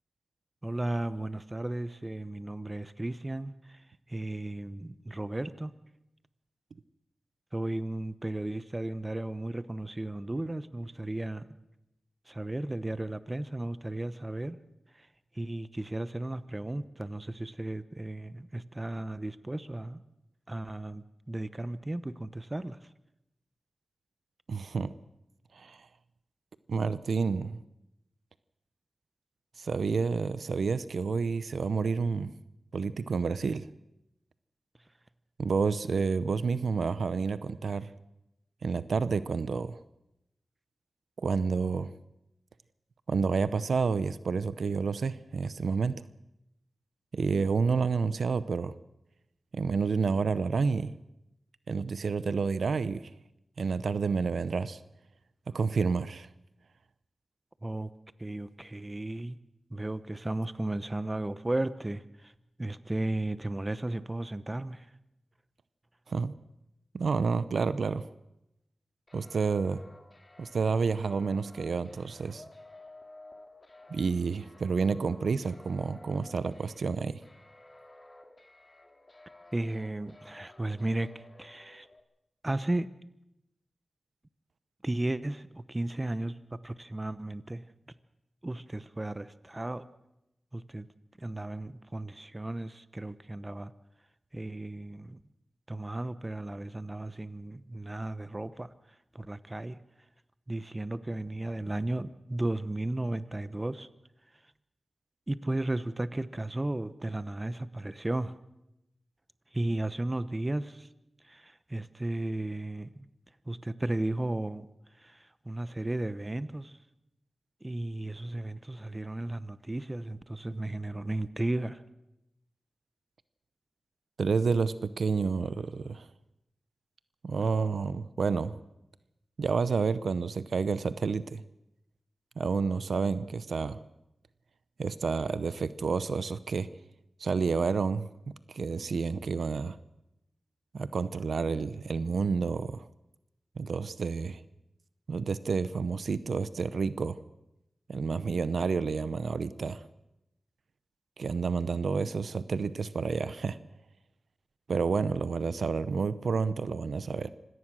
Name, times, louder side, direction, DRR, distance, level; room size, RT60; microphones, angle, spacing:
voice 1, 0.6-3.8 4.1-5.7 7.5-11.5 12.3-14.6 15.0-15.1 15.4-20.0 20.5-22.8 57.6-57.9 58.2-59.4 59.7-62.3 62.6-64.9 79.5-81.1 81.4-81.9 82.4-82.9 84.8-87.6 88.4-89.8 90.5-90.9 91.2-93.7 94.3-95.2 95.7-98.7 99.1-99.8 100.5-103.9 105.3-108.4 109.5-110.9 111.3-113.1 113.5-114.7 115.0-116.7 117.6-121.8, right 1 dB, 25° right, 14 dB, 1.0 m, -34 dB
voice 2, 24.5-24.9 25.5-25.9 26.7-27.6 29.6-32.3 32.7-33.7 35.4-37.9 38.6-39.8 41.2-41.9 43.1-46.0 47.1-48.7 49.5-50.9 51.7-53.0 53.6-54.8 55.5-56.3 66.1-66.3 66.9-68.1 69.1-69.8 70.4-72.4 73.9-77.2 124.2-126.1 127.2-128.5 129.4-131.4 132.4-133.8 134.8-136.7 137.2-138.1 138.5-139.8 140.7-142.9 143.6-144.4 145.1-147.2 147.9-149.8 151.2-153.6 154.7-157.3, right 5 dB, 85° right, 15 dB, 0.7 m, -29 dB
sound 1, 69.1-82.0, left 2 dB, 35° left, 2.3 m, -54 dB
25.5 x 17.5 x 6.3 m, 0.86 s
wide cardioid pair, 65°, 0 cm